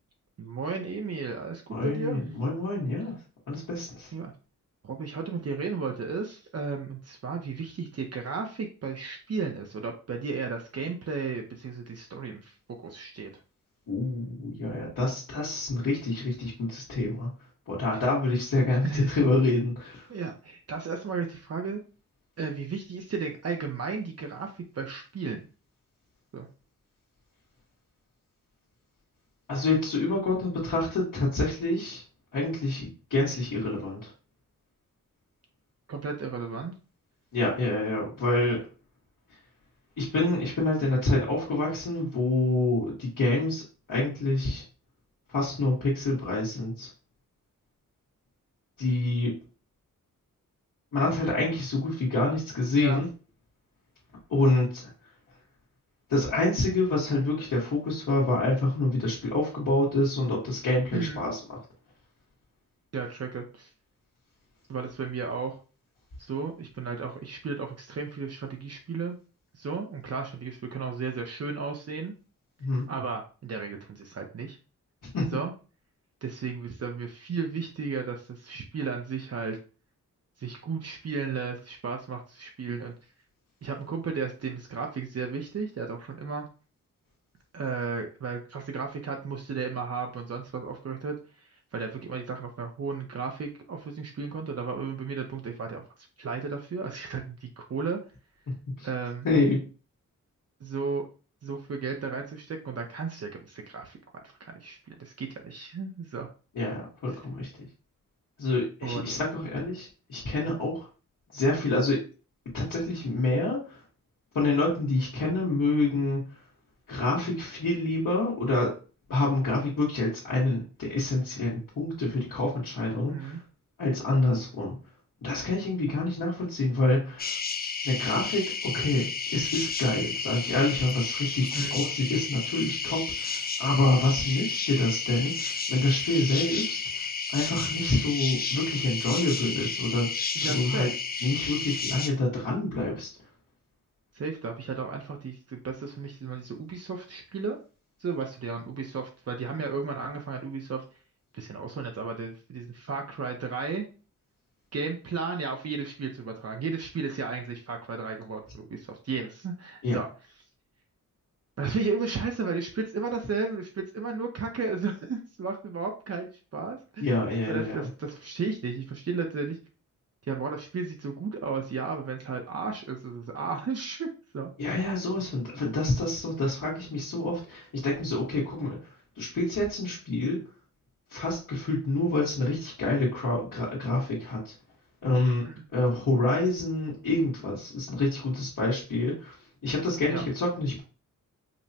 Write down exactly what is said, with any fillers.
Moin Emil, alles gut bei dir? Moin, moin, moin, ja, alles bestens. Ja. Worüber ich heute mit dir reden wollte, ist, ähm, und zwar, wie wichtig dir Grafik bei Spielen ist oder ob bei dir eher das Gameplay bzw. die Story im Fokus steht. Uh, ja, ja, das, das ist ein richtig, richtig gutes Thema. Boah, da, da würde ich sehr gerne mit dir drüber reden. Ja, das erstmal gleich die Frage, äh, wie wichtig ist dir denn allgemein die Grafik bei Spielen? So. Also jetzt so übergeordnet betrachtet, tatsächlich eigentlich gänzlich irrelevant. Komplett irrelevant. Ja, ja, ja, ja, weil ich bin, ich bin halt in der Zeit aufgewachsen, wo die Games eigentlich fast nur pixelbrei sind. Die, man hat halt eigentlich so gut wie gar nichts Ja, gesehen. Und das Einzige, was halt wirklich der Fokus war, war einfach nur, wie das Spiel aufgebaut ist und ob das Gameplay mhm. Spaß macht. Ja, checke. So war das bei mir auch so. Ich bin halt auch, ich spiele halt auch extrem viele Strategiespiele. So, und klar, Strategiespiele können auch sehr, sehr schön aussehen, Mhm. aber in der Regel tun sie es halt nicht. So, deswegen ist es mir viel wichtiger, dass das Spiel an sich halt sich gut spielen lässt, Spaß macht zu spielen. Und ich habe einen Kumpel, der ist, dem ist Grafik sehr wichtig, der hat auch schon immer, äh, weil krasse Grafikkarten musste der immer haben und sonst was aufgerichtet, weil der wirklich immer die Sachen auf einer hohen Grafikauflösung spielen konnte. Da war irgendwie bei mir der Punkt, ich war ja auch pleite dafür, also ich hatte die Kohle. Ähm, Hey. so, so viel Geld da reinzustecken und dann kannst du ja gewisse Grafik auch einfach gar nicht spielen. Das geht ja nicht. So. Ja, vollkommen richtig. Also ich, ich Und sag auch ehrlich, ich kenne auch sehr viel, also tatsächlich mehr von den Leuten, die ich kenne, mögen Grafik viel lieber oder haben Grafik wirklich als einen der essentiellen Punkte für die Kaufentscheidung mhm. als andersrum. Und das kann ich irgendwie gar nicht nachvollziehen, weil eine Grafik, okay, es ist geil, sage ich ehrlich, aber was richtig gut Mhm. aussieht, ist natürlich top. Aber was nützt dir das denn, wenn das Spiel selbst einfach nicht so wirklich enjoyable ist oder ja, du halt safe. nicht wirklich lange da dran bleibst? Safe, da habe ich halt auch einfach die, die Beste ist für mich immer diese Ubisoft-Spiele. So, weißt du, die haben Ubisoft, weil die haben ja irgendwann angefangen hat, Ubisoft, bisschen ausholen jetzt, aber den, diesen Far Cry drei Gameplan ja auf jedes Spiel zu übertragen. Jedes Spiel ist ja eigentlich Far Cry drei geworden zu Ubisoft. Jedes. So. Ja, Das finde ich irgendwie scheiße, weil du spielst immer dasselbe, du spielst immer nur Kacke, also es macht überhaupt keinen Spaß. ja, ja, Das, ja. das, das verstehe ich nicht. Ich verstehe letztendlich, ja, boah, das Spiel sieht so gut aus, ja, aber wenn es halt Arsch ist, ist es Arsch. So. Ja, ja, sowas von, das, das, so, das frage ich mich so oft. Ich denke mir so, okay, guck mal, du spielst jetzt ein Spiel, fast gefühlt nur, weil es eine richtig geile Gra Gra Grafik hat. Ähm, Mhm. äh, Horizon irgendwas ist ein richtig gutes Beispiel. Ich habe das Game nicht Ja. gezockt und ich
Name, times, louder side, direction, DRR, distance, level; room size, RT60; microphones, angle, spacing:
voice 1, 0.4-2.2 4.1-4.3 4.8-13.3 18.8-19.1 20.1-21.8 22.4-25.5 26.3-26.5 35.9-36.7 52.7-53.0 60.9-61.2 62.9-63.7 64.7-65.6 66.2-69.2 69.5-72.1 72.9-74.6 75.3-75.5 76.2-79.6 80.4-82.9 83.6-86.5 87.5-95.8 96.2-98.0 98.8-99.3 100.6-101.0 101.4-104.0 104.2-106.3 108.8-109.2 123.1-123.4 131.5-131.8 140.4-140.9 144.1-147.6 148.0-150.8 151.3-153.8 154.7-160.1 161.6-167.1 167.5-169.6 170.3-174.1 174.3-174.5 185.4-185.6 190.1-190.2, right 5 dB, 50° right, 3 dB, 0.6 m, -34 dB
voice 2, 1.7-3.1 3.5-4.1 13.9-17.3 17.7-20.1 29.5-32.0 32.3-34.1 37.3-38.6 40.0-43.6 43.9-44.6 45.3-46.9 48.8-49.3 50.9-53.1 54.3-54.9 56.1-61.6 72.6-72.9 75.1-75.2 98.8-98.9 99.2-99.6 106.5-107.7 108.4-110.8 111.3-112.0 112.5-113.8 114.3-116.2 116.9-118.7 119.1-123.4 123.8-124.7 125.2-127.4 127.8-129.0 129.3-136.8 137.3-140.1 140.4-140.9 141.2-143.1 159.8-160.0 167.0-167.8 174.6-178.8 179.2-180.4 181.1-184.5 185.0-185.4 185.7-189.3 189.6-190.8, left 2 dB, 70° left, -8 dB, 1.4 m, -27 dB
sound 1, 127.2-142.1, left 5 dB, 30° left, 0.4 m, -32 dB
5.2 x 2.1 x 2.8 m, 0.34 s
wide cardioid pair, 90°, 33 cm